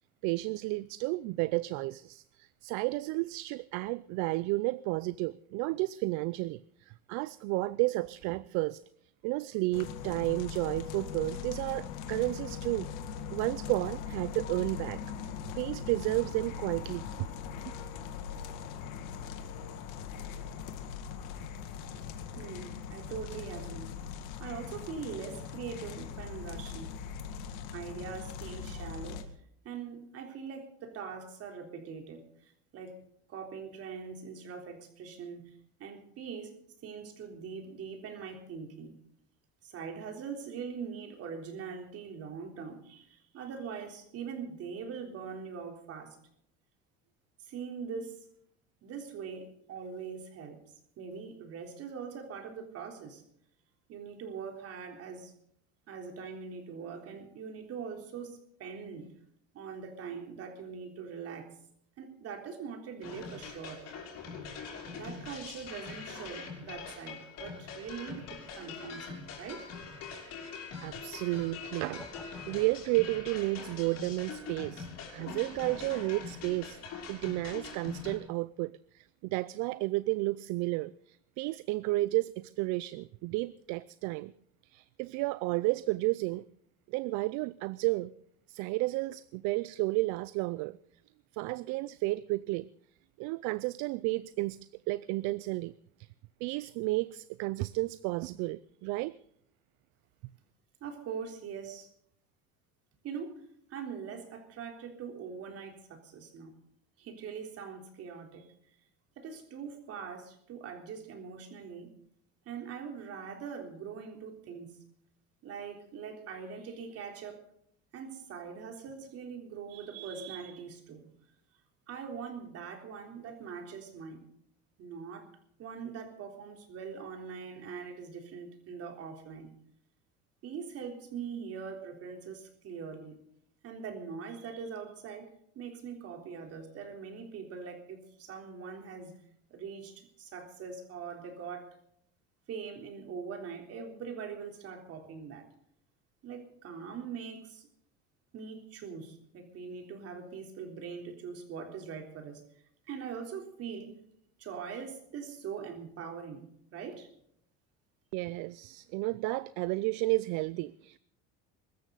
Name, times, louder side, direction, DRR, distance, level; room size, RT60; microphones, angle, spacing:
voice 1, 0.2-8.8 9.2-12.9 13.3-15.0 15.5-17.0 70.4-76.8 77.1-84.3 84.7-86.4 86.9-88.1 88.5-90.8 91.3-92.7 93.2-94.6 94.9-95.7 96.4-99.1 158.1-161.0, right 21 dB, 65° right, 18 dB, 0.5 m, -32 dB
sound 1, 9.7-29.2, left 7 dB, 75° left, 2.0 m, -41 dB
voice 2, 22.4-23.9 24.4-26.9 27.7-29.2 29.6-33.0 33.3-36.5 36.8-38.9 39.6-46.2 47.4-48.2 48.8-50.6 51.0-53.2 53.9-55.3 55.9-59.1 59.5-61.5 62.0-63.8 64.9-69.7 100.8-101.9 103.0-103.4 103.7-106.5 107.0-108.5 109.2-111.9 112.5-114.8 115.4-117.4 117.9-121.0 121.9-124.3 124.8-125.3 125.6-129.5 130.4-133.2 133.6-139.2 139.5-141.8 142.5-145.5 146.2-147.7 148.3-152.4 152.9-154.0 154.4-156.5 156.7-157.1, right 6 dB, 50° right, 4 dB, 3.7 m, -42 dB
sound 2, 63.0-78.2, left 5 dB, 55° left, 5.8 m, -43 dB
Three balloons burst under a brick arch, 71.9-78.1, left 2 dB, 5° left, 1.9 m, -58 dB
22.5 x 13.5 x 4.0 m, 0.68 s
cardioid pair, 120°, 31 cm